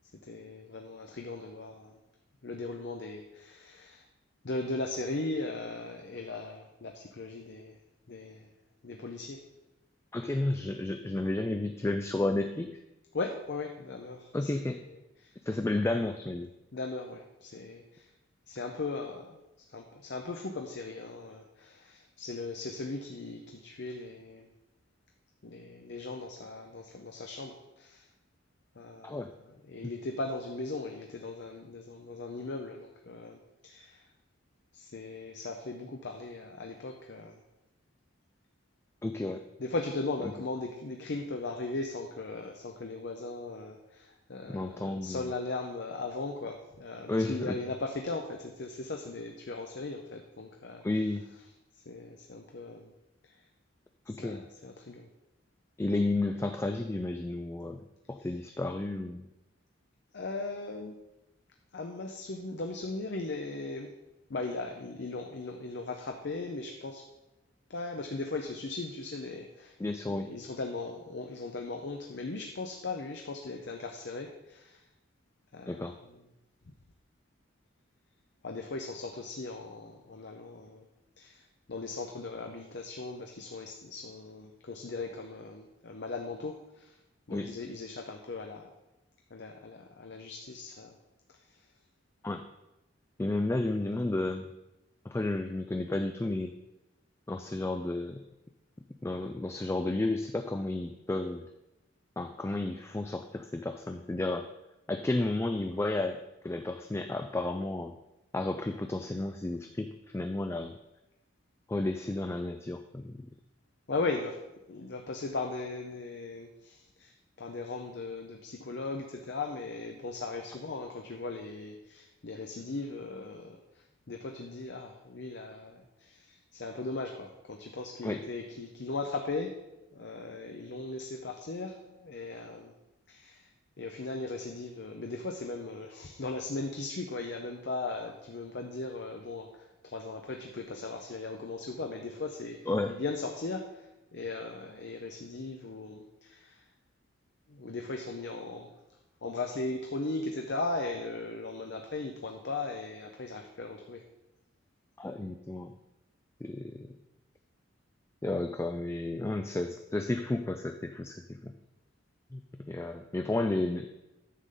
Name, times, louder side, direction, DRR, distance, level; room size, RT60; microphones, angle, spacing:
voice 1, 0.2-2.0 2.4-4.1 4.4-7.8 8.1-8.5 8.8-9.4 13.1-14.6 15.2-15.3 16.7-18.1 18.5-19.4 19.7-24.5 25.4-28.1 28.7-34.0 34.7-37.4 39.6-50.8 51.7-52.9 53.2-53.4 54.2-55.1 60.1-60.9 61.7-63.9 64.3-67.0 67.7-69.7 70.1-74.8 75.5-76.2 78.4-80.9 81.2-87.0 87.3-88.7 89.3-91.0 91.3-91.6 113.9-114.4 114.7-117.1 117.4-129.6 129.9-132.7 133.1-133.5 133.8-146.6 147.5-148.7 149.2-154.0, left 3 dB, 60° left, 3 dB, 0.7 m, -38 dB
voice 2, 10.1-12.7 14.3-14.8 15.5-16.5 29.0-29.3 39.0-39.4 44.5-45.3 47.1-47.6 50.8-51.3 54.1-54.4 55.8-59.3 69.8-70.3 75.7-75.9 87.3-87.5 92.2-92.4 93.2-94.5 95.1-96.5 97.3-98.2 99.0-101.4 102.2-104.4 104.9-106.2 106.4-107.9 108.3-110.7 111.7-113.3 128.0-128.2 142.7-142.9 155.0-155.7 156.4-156.9 158.2-161.5 162.3-162.4 162.7-163.9, left 2 dB, 15° left, 6 dB, 0.3 m, -32 dB
9.8 x 3.8 x 6.7 m, 0.95 s
head